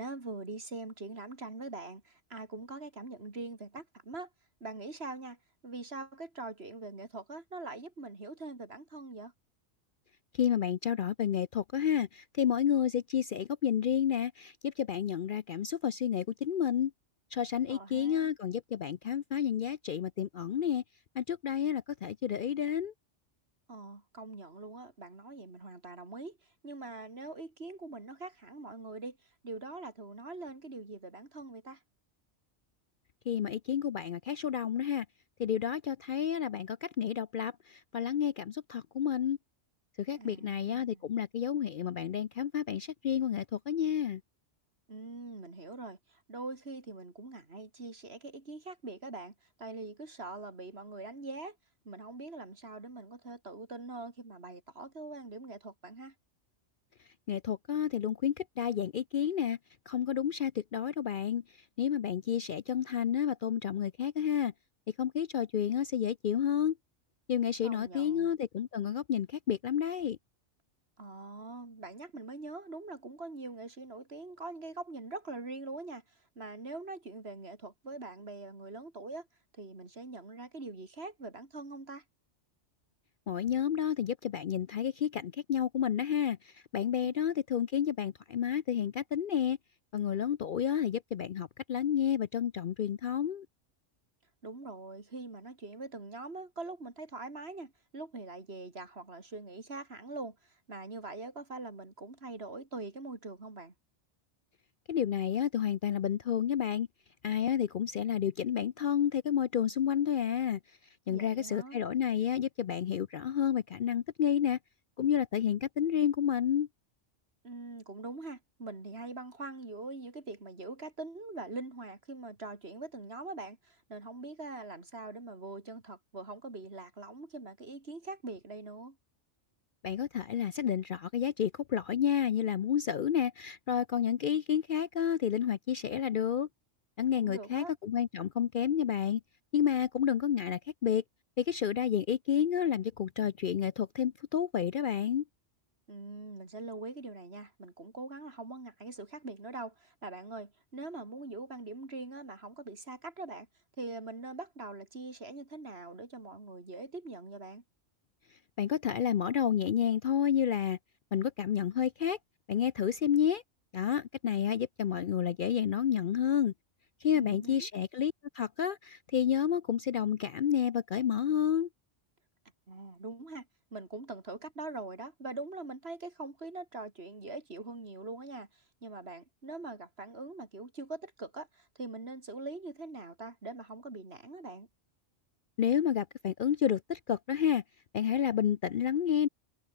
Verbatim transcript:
Á, vừa đi xem triển lãm tranh với bạn, ai cũng có cái cảm nhận riêng về tác phẩm á. Bạn nghĩ sao nha? Vì sao cái trò chuyện về nghệ thuật á, nó lại giúp mình hiểu thêm về bản thân vậy? Khi mà bạn trao đổi về nghệ thuật á ha, thì mỗi người sẽ chia sẻ góc nhìn riêng nè, giúp cho bạn nhận ra cảm xúc và suy nghĩ của chính mình. So sánh ý Ờ kiến á, ha, còn giúp cho bạn khám phá những giá trị mà tiềm ẩn nè, mà trước đây á, là có thể chưa để ý đến. ờ, công nhận luôn á, bạn nói vậy mình hoàn toàn đồng ý. Nhưng mà nếu ý kiến của mình nó khác hẳn mọi người đi, điều đó là thường nói lên cái điều gì về bản thân vậy ta? Khi mà ý kiến của bạn là khác số đông đó ha, thì điều đó cho thấy á, là bạn có cách nghĩ độc lập và lắng nghe cảm xúc thật của mình. Sự khác biệt này á, thì cũng là cái dấu hiệu mà bạn đang khám phá bản sắc riêng của nghệ thuật đó nha. Ừm, mình hiểu rồi. Đôi khi thì mình cũng ngại chia sẻ cái ý kiến khác biệt các bạn, tại vì cứ sợ là bị mọi người đánh giá. Mình không biết làm sao để mình có thể tự tin hơn khi mà bày tỏ cái quan điểm nghệ thuật bạn ha. Nghệ thuật á, thì luôn khuyến khích đa dạng ý kiến nè, không có đúng sai tuyệt đối đâu bạn. Nếu mà bạn chia sẻ chân thành á, và tôn trọng người khác á ha, thì không khí trò chuyện á, sẽ dễ chịu hơn. Nhiều nghệ sĩ nổi Công tiếng á, nhận. thì cũng từng có góc nhìn khác biệt lắm đấy. Ờ, bạn nhắc mình mới nhớ, đúng là cũng có nhiều nghệ sĩ nổi tiếng có những cái góc nhìn rất là riêng luôn á nha. Mà nếu nói chuyện về nghệ thuật với bạn bè và người lớn tuổi á, thì mình sẽ nhận ra cái điều gì khác về bản thân không ta? Mỗi nhóm đó thì giúp cho bạn nhìn thấy cái khía cạnh khác nhau của mình đó ha. Bạn bè đó thì thường khiến cho bạn thoải mái thể hiện cá tính nè. Còn người lớn tuổi á, thì giúp cho bạn học cách lắng nghe và trân trọng truyền thống. Đúng rồi, khi mà nói chuyện với từng nhóm á, có lúc mình thấy thoải mái nha, lúc thì lại dè dặt hoặc là suy nghĩ khác hẳn luôn. Mà như vậy á, có phải là mình cũng thay đổi tùy cái môi trường không bạn? Cái điều này á, thì hoàn toàn là bình thường nha bạn. Ai á, thì cũng sẽ là điều chỉnh bản thân theo cái môi trường xung quanh thôi à. Nhận ra cái Vậy sự hả? thay đổi này á, giúp cho bạn hiểu rõ hơn về khả năng thích nghi nè, cũng như là thể hiện cá tính riêng của mình. Ừm, cũng đúng ha. Mình thì hay băn khoăn giữa giữa cái việc mà giữ cá tính và linh hoạt khi mà trò chuyện với từng nhóm á bạn. Nên không biết á, làm sao để mà vừa chân thật vừa không có bị lạc lõng khi mà cái ý kiến khác biệt đây nữa. Bạn có thể là xác định rõ cái giá trị cốt lõi nha, như là muốn giữ nè, rồi còn những cái ý kiến khác á, thì linh hoạt chia sẻ là được. Lắng nghe Cũng người được khác á. á, cũng quan trọng không kém nha bạn. Nhưng mà cũng đừng có ngại là khác biệt, vì cái sự đa dạng ý kiến á, làm cho cuộc trò chuyện nghệ thuật thêm thú vị đó bạn. Ừm, mình sẽ lưu ý cái điều này nha. Mình cũng cố gắng là không có ngại cái sự khác biệt nữa đâu. Mà bạn ơi, nếu mà muốn giữ quan điểm riêng á, mà không có bị xa cách đó bạn, thì mình nên bắt đầu là chia sẻ như thế nào để cho mọi người dễ tiếp nhận vậy bạn? Bạn có thể là mở đầu nhẹ nhàng thôi, như là "Mình có cảm nhận hơi khác, bạn nghe thử xem nhé." Đó, cách này á, giúp cho mọi người là dễ dàng đón nhận hơn. Khi mà bạn chia Ừm. sẻ cái lý do thật á, thì nhóm á cũng sẽ đồng cảm nè và cởi mở hơn. À, đúng ha, mình cũng từng thử cách đó rồi đó, và đúng là mình thấy cái không khí nó trò chuyện dễ chịu hơn nhiều luôn á nha. Nhưng mà bạn, nếu mà gặp phản ứng mà kiểu chưa có tích cực á, thì mình nên xử lý như thế nào ta để mà không có bị nản á bạn? Nếu mà gặp cái phản ứng chưa được tích cực đó ha, bạn hãy là bình tĩnh lắng nghe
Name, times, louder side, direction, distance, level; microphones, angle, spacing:
voice 1, 0.0-4.3 4.6-5.4 5.6-9.3 17.7-18.3 23.7-26.4 26.6-29.2 29.4-31.8 40.1-41.0 44.9-51.6 51.8-56.1 67.6-68.3 71.0-76.0 76.3-79.3 79.5-82.0 87.0-87.2 94.4-103.7 111.1-111.8 117.4-129.0 137.2-137.7 145.9-153.5 153.8-157.6 167.1-167.7 172.7-184.7, right 3 dB, 60° right, 3.4 m, -43 dB
voice 2, 10.4-16.9 17.3-20.8 21.2-22.9 33.3-35.1 35.4-39.4 40.0-44.2 57.3-59.6 59.9-61.4 61.8-64.5 65.0-66.7 67.3-70.2 83.3-89.6 89.9-93.5 104.9-106.9 107.2-110.6 111.1-114.6 115.0-116.7 129.8-136.5 137.0-139.2 139.5-141.0 141.4-145.2 158.6-160.8 161.1-162.2 162.5-163.4 163.7-166.5 167.0-171.7 185.6-187.6 187.9-189.3, left 9 dB, 55° left, 0.6 m, -30 dB
omnidirectional pair, 1.2 m